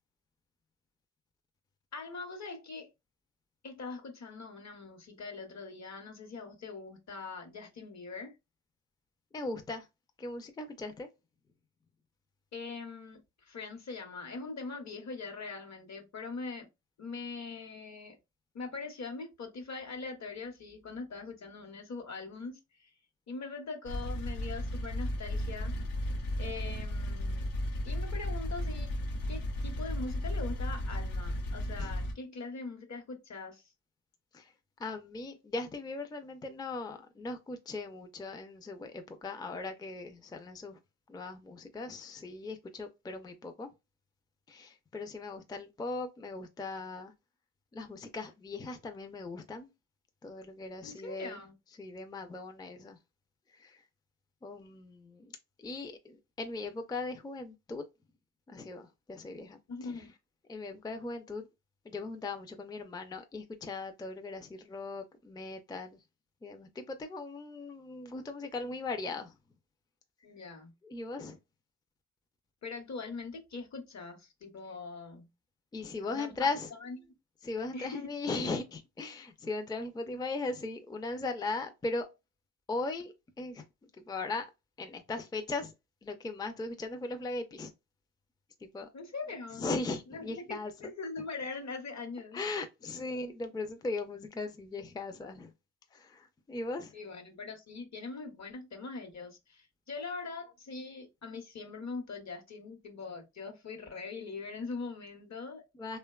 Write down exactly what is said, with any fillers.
Alma, vos sabés que estaba escuchando una música el otro día, no sé si a vos te gusta Justin Bieber. Me gusta. ¿Qué música escuchaste? Em, Friends se llama, es un tema viejo ya realmente, pero me, me, me apareció en mi Spotify aleatorio así cuando estaba escuchando uno de sus álbums y me retocó, me dio súper nostalgia. Em, y me pregunto si, ¿qué tipo de música le gusta a Alma? O sea, ¿qué clase de música escuchás? A mí, Justin Bieber realmente no, no escuché mucho en su época. Ahora que salen sus nuevas músicas, sí escucho, pero muy poco. Pero sí me gusta el pop, me gusta las músicas viejas también me gustan. Todo lo que era ¿En así de, serio? sí, de Madonna, eso. Um, y en mi época de juventud, así va, ya soy vieja. En mi época de juventud, yo me juntaba mucho con mi hermano y escuchaba todo lo que era así rock, metal y demás. Tipo, tengo un gusto musical muy variado. Ya. ¿Y vos? Pero actualmente, ¿qué escuchás? Tipo, Y si vos onda Bad entras, Bunny. si vos entras en mi, si vos entras en mi Spotify es así, una ensalada, pero hoy, es, tipo ahora, en estas fechas, lo que más estuve escuchando fue los Black Eyed Peas. Es tipo, ¿En serio? sí, La verdad que viejazo. se separaron hace años. Sí, de por eso te digo música así, viejaza. ¿Y vos? Y bueno, pero sí, tienen muy buenos temas ellos. Yo la verdad, sí, a mí siempre me gustó Justin, tipo, yo fui re believer en su momento.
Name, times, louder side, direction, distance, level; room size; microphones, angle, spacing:
voice 1, 1.9-2.9 3.6-8.3 12.5-16.7 17.0-18.2 18.5-22.9 23.3-25.7 26.4-27.5 27.8-28.9 29.3-33.6 50.8-51.5 59.7-60.1 70.2-70.7 72.6-75.3 76.0-76.5 76.8-77.0 77.7-78.1 88.9-89.6 90.1-92.4 96.9-105.6, left 4 dB, 55° left, 0.9 m, -42 dB
voice 2, 9.3-9.9 10.2-11.1 31.8-31.9 34.3-34.5 34.8-40.8 41.1-43.7 44.5-47.1 47.7-49.7 50.2-51.4 51.8-53.0 53.5-53.8 54.4-57.8 58.5-59.6 60.5-61.5 61.9-66.0 66.4-69.4 70.8-71.4 75.7-76.7 77.4-82.1 82.7-83.6 84.1-84.5 84.8-85.7 86.0-87.7 88.6-88.9 89.6-90.7 92.3-95.5 95.9-96.9 105.8-106.0, left 3 dB, 15° left, 0.4 m, -38 dB
sound 1, 23.9-32.1, equal, 80° left, 0.7 m, -34 dB
2.9 x 2.2 x 2.2 m
cardioid pair, 75°, 33 cm